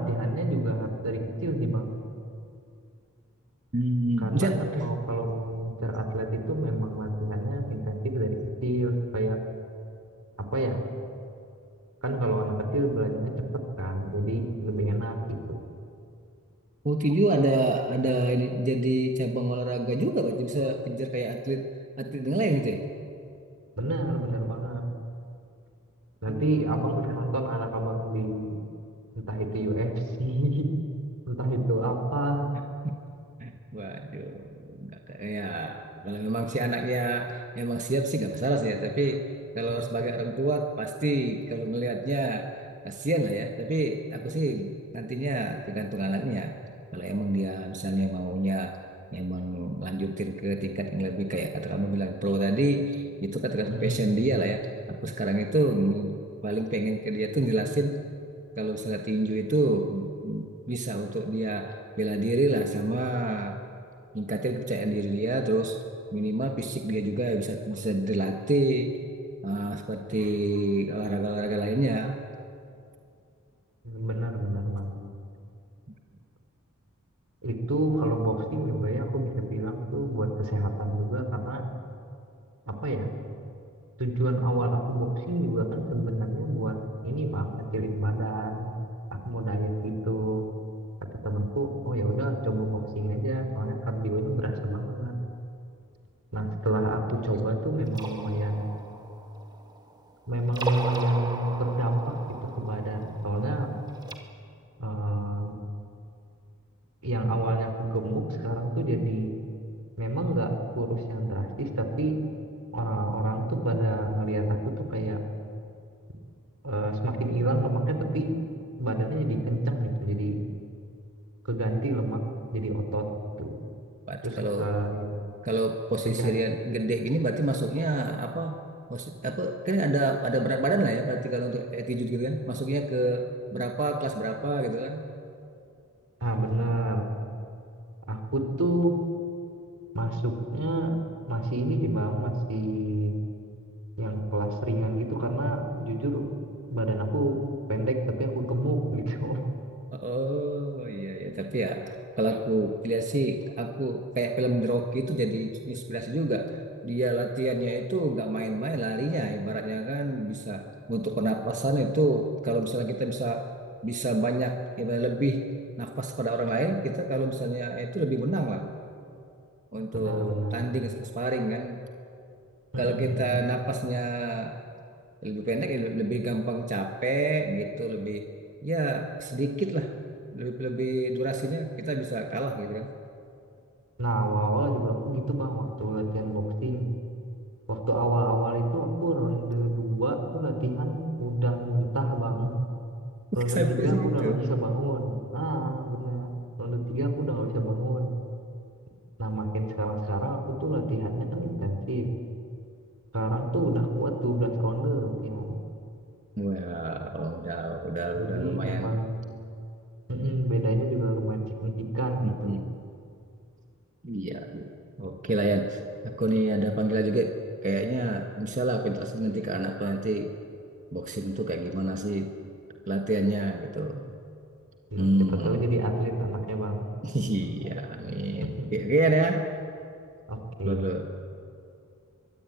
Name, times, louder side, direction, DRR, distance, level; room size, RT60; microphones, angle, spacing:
voice 1, 0.0-2.0 4.2-8.4 8.6-9.4 10.4-10.8 12.0-13.3 13.8-15.6 23.8-24.8 26.2-28.6 29.3-29.9 30.2-30.7 31.3-32.5 53.7-54.3 73.8-74.9 77.4-81.6 82.7-83.1 84.0-86.8 87.0-88.7 89.3-90.4 91.2-95.1 96.3-98.7 100.3-102.1 102.4-103.7 104.8-105.5 107.0-109.3 110.0-112.1 112.7-114.6 114.9-115.2 116.6-118.4 118.8-120.4 121.5-122.2 122.5-123.0 123.4-123.6 124.2-125.1 126.1-126.4 136.2-137.2 138.1-139.0 139.9-141.0 141.3-143.2 144.0-146.2 146.7-147.4 147.7-149.4 169.9-170.7 172.7-173.4 184.0-186.9 187.7-192.6 193.4-196.3 196.6-198.1 199.2-202.1 203.1-205.6 208.1-209.2 210.1-212.6 224.9-225.1 225.4-226.9 228.6-228.7 230.3-230.9, right 1 dB, 80° right, 7 dB, 3.6 m, -28 dB
voice 2, 3.7-4.9 16.8-21.6 22.0-22.8 26.3-26.8 32.8-33.0 33.4-39.3 39.5-46.5 46.9-48.8 49.1-56.1 56.4-58.0 58.6-63.6 64.1-65.7 66.1-68.9 69.4-72.2 124.1-124.7 125.4-128.6 128.9-135.0 149.9-163.5 163.8-168.7 169.7-171.8 172.8-174.6 175.2-178.3 178.6-179.9 180.3-182.9 193.5-194.4 206.4-208.9 212.2-212.8 214.0-214.6 215.0-215.8 216.0-217.3 217.6-220.3 220.9-222.3 222.9-224.1 225.0-225.6 227.0-229.5 230.6-231.1, right 2 dB, 35° right, 4 dB, 1.4 m, -28 dB
sound 1, 97.8-100.0 100.4-104.1, right 2 dB, 20° right, 2.1 m, -37 dB
23.5 x 23.5 x 9.4 m, 2.5 s
head